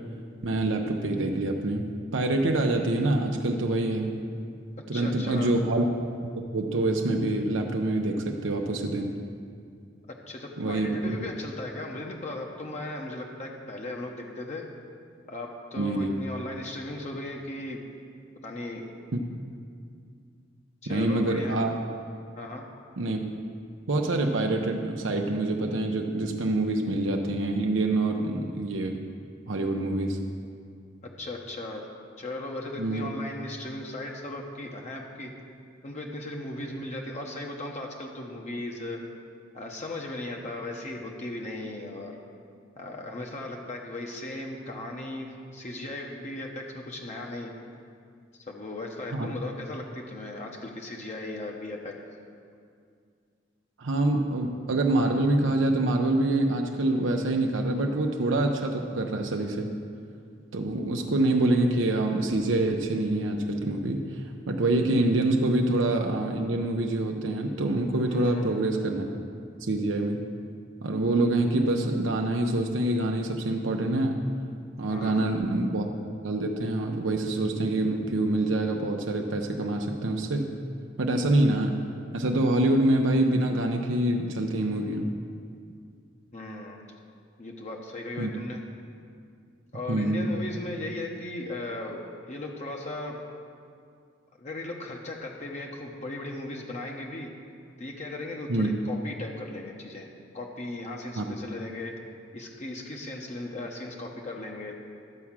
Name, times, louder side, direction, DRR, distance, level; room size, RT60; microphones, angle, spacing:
voice 1, 0.4-1.9 2.1-4.1 4.9-5.9 6.5-9.2 10.6-11.2 15.8-16.1 19.1-19.2 20.9-21.8 23.0-23.2 23.9-29.0 29.5-30.2 32.8-33.0 49.1-49.3 53.8-59.7 60.5-69.1 69.6-70.2 70.8-74.2 74.8-75.9 76.2-80.5 81.0-81.8 82.1-85.1 88.2-88.3 89.9-90.3 98.5-98.7 101.2-101.3, right 2 dB, 85° right, 2 dB, 0.7 m, -26 dB
voice 2, 4.9-5.6 10.3-14.7 15.3-17.8 18.4-18.9 20.8-21.6 22.4-22.6 31.2-31.8 32.2-35.3 35.8-39.0 39.5-42.2 42.8-47.5 48.5-51.9 68.1-68.6 74.9-75.3 86.3-86.8 87.4-88.6 89.7-93.2 94.4-97.3 97.8-101.9 102.3-104.7, left 2 dB, 40° left, 0 dB, 0.8 m, -37 dB
12.0 x 4.8 x 7.3 m, 2.3 s
head